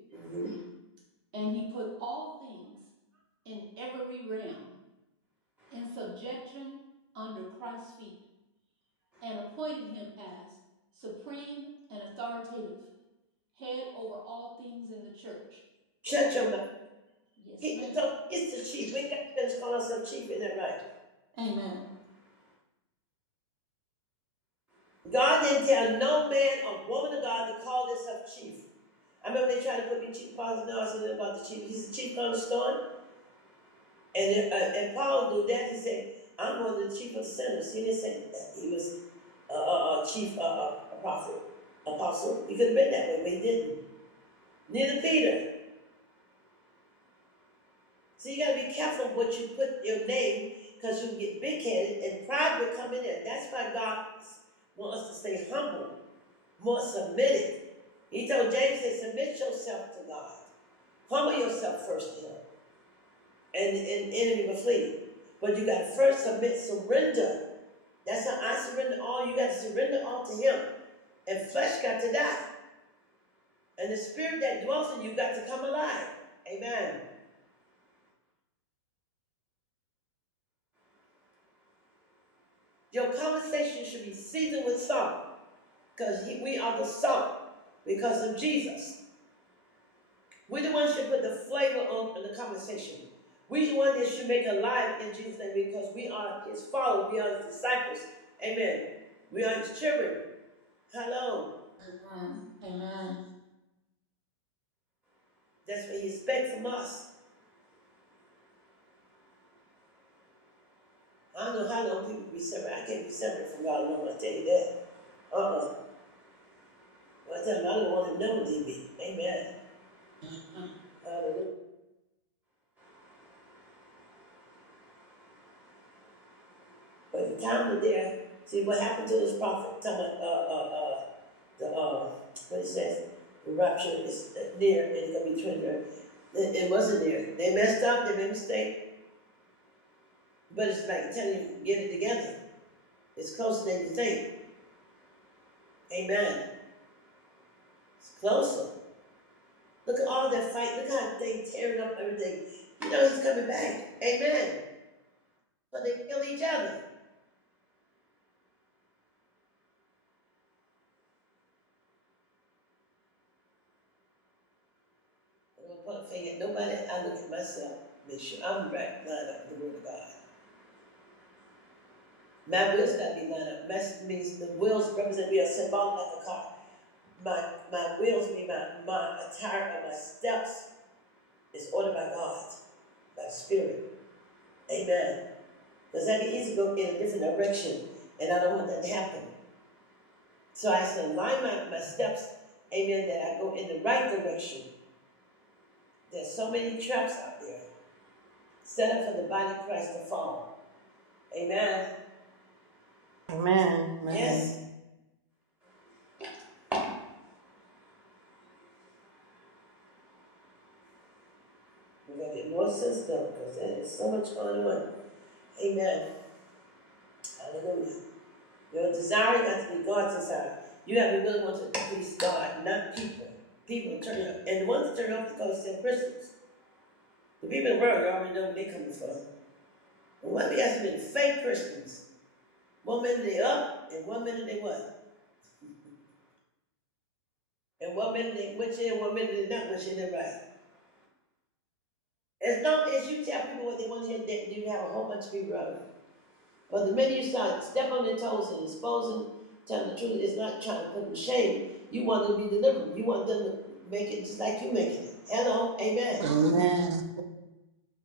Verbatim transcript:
And he put all things in every realm in subjection under Christ's feet, and appointed him as supreme and authoritative head over all things in the church. Shut your mouth. Yes, he, so it's the chief. We got to call ourselves chief, isn't that right? Amen. God didn't tell no man or woman of God to call themselves chief. I remember they tried to put me chief apostle. No, I said about the chief. He's the chief cornerstone. And, uh, and Paul knew that. He said, I'm one of the chief of sinners. He didn't say that he was a uh, uh, chief uh, uh, prophet, apostle. He could have been that way, but he didn't. Neither Peter. So you got to be careful what you put your name, because you can get big-headed and pride will come in there. That's why God wants us to stay humble, more submitted. He told James, say, submit yourself to God. Humble yourself first to him. And the enemy will flee. But you got to first submit, surrender. That's how I surrender all. You got to surrender all to him. And flesh got to die. And the spirit that dwells in you got to come alive. Amen. Your conversation should be seasoned with salt. Because we are the salt. Because of Jesus. We're the ones that put the flavor on the conversation. We're the ones that should make alive in Jesus' name, because we are his followers. We are his disciples. Amen. We are his children. Hello. Amen. Amen. That's what he expects from us. I don't know how long people be separate. I can't be separate from God alone, I tell you that. Uh-uh. Well, I tell them I don't want to never leave me. Amen. Mm-hmm. Hallelujah. But the time of there, see what happened to this prophet, talking about, uh, uh, uh, the, uh, what it says, the rapture is near, and it's going to be twenty. It, it wasn't near. They messed up, they made a mistake. But it's like telling you, get it together. It's closer than you think. Amen. It's closer. Look at all that fight. Look how they tearing up everything. You know he's coming back. Amen. But they kill each other. I don't point a finger at nobody. I look at myself. Make sure I'm right, line up with the word of God. My will's got to be lined up. That means the wheels represent me a symbolic like a car. My my wheels mean my my attire of my steps is ordered by God, by the Spirit. Amen. Because I can easily go in a different direction, and I don't want that to happen. So I have to align my, my steps, amen, that I go in the right direction. There's so many traps out there set up for the body of Christ to fall. Amen. Amen. Amen. Yes. We gotta get more sense though, because there's so much going on. Amen. Hallelujah. Your desire got to be God's desire. You got to be willing to please God, not people. People turn up. And the ones that turn up is because they're Christians. The people in the world, you already know where they're coming from. Well, why we got so many fake Christians? One minute they up, and one minute they what? And one minute they with you, and one minute they not with you, they're right. As long as you tell people what they want to hear, you have a whole bunch of people around. But the minute you start stepping on their toes and exposing, telling the truth, it's not trying to put them to shame. You want them to be delivered. You want them to make it just like you making it. Hello, amen. Amen.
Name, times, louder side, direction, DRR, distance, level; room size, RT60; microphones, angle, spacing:
voice 1, 0.1-0.5 16.0-16.6 17.6-19.0 19.4-20.7 25.0-28.5 29.2-32.8 34.1-36.0 36.4-38.9 39.5-40.7 41.0-41.4 41.9-43.7 44.7-45.4 48.2-50.4 50.8-54.0 54.8-55.8 56.6-57.4 58.1-60.2 61.1-62.3 63.5-64.9 65.4-67.3 68.1-70.6 71.3-72.4 73.8-76.1 76.5-76.9 82.9-85.1 86.0-87.2 87.9-88.9 90.5-93.0 93.5-97.3 97.6-98.0 98.4-98.8 99.3-100.1 100.9-101.4 105.7-107.0 111.3-114.6 115.3-115.7 117.3-119.4 121.0-121.4 127.1-128.1 128.5-131.0 131.6-132.1 132.5-132.9 133.4-135.8 136.3-138.7 140.5-142.3 143.2-144.2 145.9-146.4 148.2-148.6 149.9-152.3 152.8-153.7 154.0-154.5 155.8-156.7 165.6-167.7 168.1-170.1 172.5-176.4 177.2-177.4 177.7-180.4 181.5-182.4 183.2-183.7 184.7-185.1 185.9-187.7 188.2-189.2 190.6-192.1 192.7-194.6 196.1-197.6 198.8-200.4 201.3-201.8 204.1-204.5 206.2-206.3 206.7-206.8 212.1-214.8 215.6-216.0 217.4-217.9 218.7-220.5 220.9-223.1 223.7-226.0 227.4-229.2 230.2-231.9 232.8-233.6 233.9-234.8 237.8-240.3 242.4-245.8 246.7-249.2 249.7-251.6 251.9-253.5 253.8-255.0 255.3-256.2, equal, 10° right, -3 dB, 0.9 m, -30 dB
voice 2, 1.3-2.8 3.4-4.7 5.7-6.8 7.1-8.1 9.2-10.5 10.9-12.7 13.6-15.6 16.3-16.5 17.4-18.0 18.8-19.0 21.3-21.9 101.8-103.2 120.2-120.7, equal, 50° right, -3 dB, 1.2 m, -39 dB
voice 3, 203.3-204.5 256.2-257.2, right 4 dB, 75° right, 6 dB, 0.6 m, -26 dB
5.6 x 2.7 x 2.5 m, 0.98 s
hypercardioid pair, 150°, 15 cm